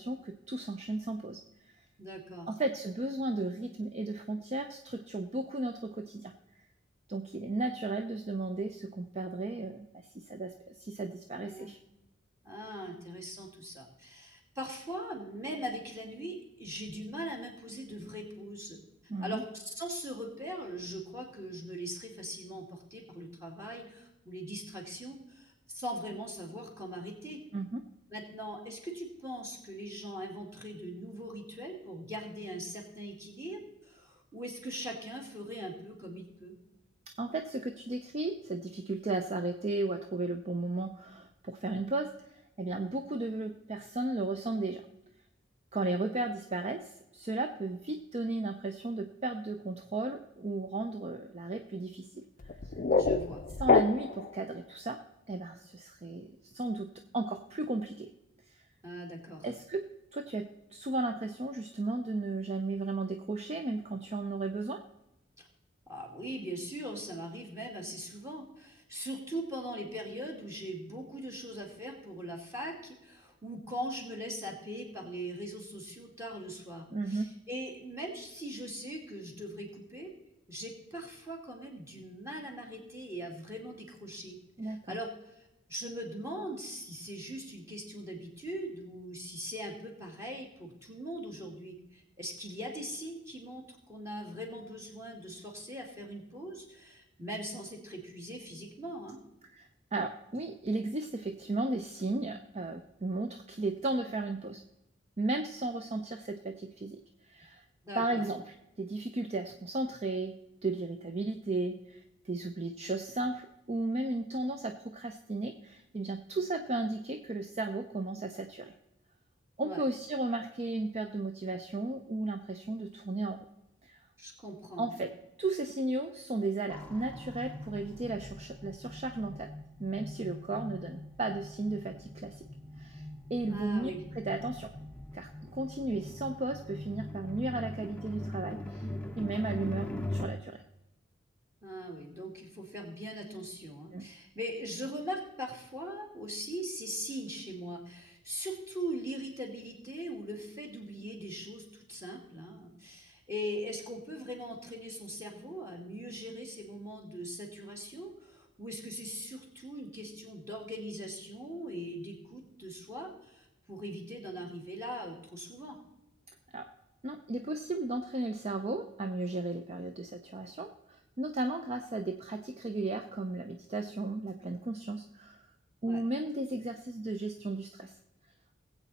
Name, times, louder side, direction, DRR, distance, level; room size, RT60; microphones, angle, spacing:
voice 1, 0.0-1.7 2.5-6.3 7.1-9.9 10.1-11.8 19.1-19.4 27.5-27.8 37.2-44.9 45.7-52.2 52.6-52.7 53.6-55.0 55.3-58.1 58.5-58.6 59.4-64.8 76.9-77.3 84.6-85.0 99.5-104.6 105.2-107.6 107.9-110.3 110.6-118.7 119.6-123.5 123.8-124.0 124.8-125.1 125.4-129.5 129.8-132.4 132.8-134.7 135.1-138.9 139.2-140.6 143.9-144.1 166.5-166.7 167.0-175.4 175.8-177.9, right 2 dB, 35° right, 7 dB, 0.6 m, -35 dB
voice 2, 2.0-2.5 11.5-11.7 12.4-18.8 19.2-27.4 28.1-36.6 52.9-53.4 58.8-59.5 65.4-65.5 65.9-80.1 80.5-85.4 85.7-99.2 107.8-108.3 119.6-119.8 124.2-125.0 133.5-134.0 141.6-165.8 175.8-176.0, equal, 15° right, 0 dB, 2.4 m, -41 dB
sound 1, 52.4-54.3, left 4 dB, 45° left, 0.5 m, -27 dB
sound 2, 126.7-140.3, left 1 dB, 5° left, 0.7 m, -42 dB
19.5 x 8.1 x 4.2 m, 0.89 s
head